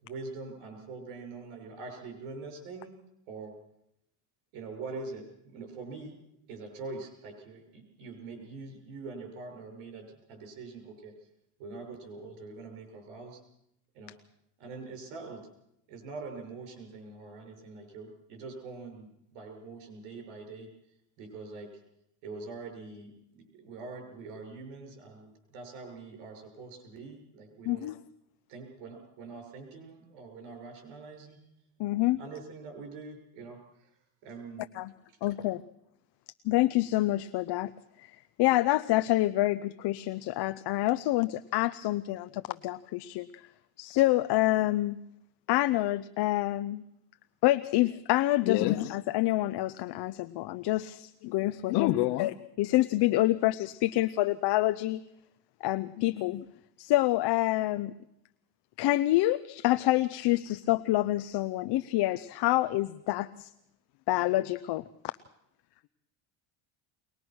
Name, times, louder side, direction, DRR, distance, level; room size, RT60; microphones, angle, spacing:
voice 1, 0.0-2.9 3.3-3.5 4.5-6.1 6.5-11.1 11.6-13.4 13.9-14.1 14.6-15.4 15.9-20.7 21.2-21.7 22.2-27.9 28.5-31.4 32.2-33.9 34.2-34.6, right 3 dB, 80° right, 4 dB, 7.1 m, -44 dB
voice 2, 31.8-32.2 34.7-34.9 35.2-35.6 36.4-37.7 38.0-43.4 43.8-45.0 45.5-46.8 47.4-51.9 52.2-55.0 55.6-56.4 56.8-57.9 58.8-63.5 64.1-64.8, left 17 dB, 55° left, 12 dB, 0.7 m, -27 dB
voice 3, 48.4-48.8 51.7-52.3 56.1-56.2, left 16 dB, 85° left, 8 dB, 1.1 m, -27 dB
22.0 x 20.5 x 6.3 m, 0.80 s
cardioid pair, 120°, 50 cm